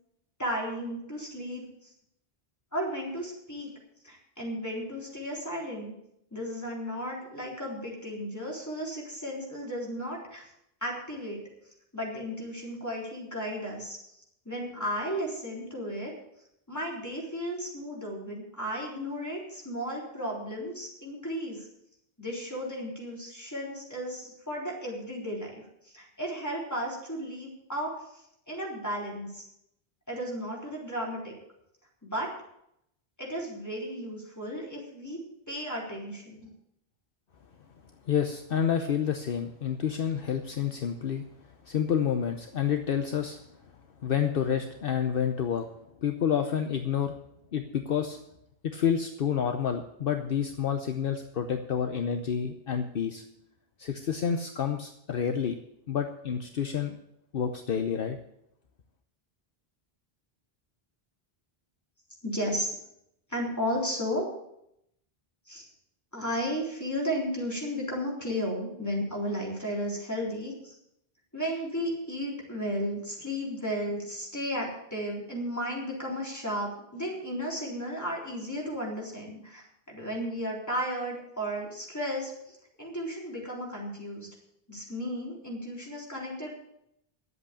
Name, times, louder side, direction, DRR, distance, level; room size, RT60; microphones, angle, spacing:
voice 1, 0.4-1.9 2.7-3.7 4.0-5.9 6.3-10.4 10.8-11.4 11.9-14.0 14.5-16.1 16.7-21.7 22.2-29.4 30.1-31.3 32.0-32.3 33.2-35.2 35.5-36.5 62.2-62.8 63.3-64.2 65.5-65.7 66.1-70.8 71.3-84.3 84.7-86.5, equal, 15° left, -3 dB, 3.7 m, -34 dB
voice 2, 38.1-41.2 41.6-43.4 44.0-45.7 46.0-47.1 47.5-48.2 48.6-53.2 53.8-55.6 55.9-57.0 57.3-58.2, left 8 dB, 65° left, 6 dB, 1.0 m, -29 dB
11.0 x 8.1 x 8.5 m, 0.79 s
omnidirectional pair, 1.0 m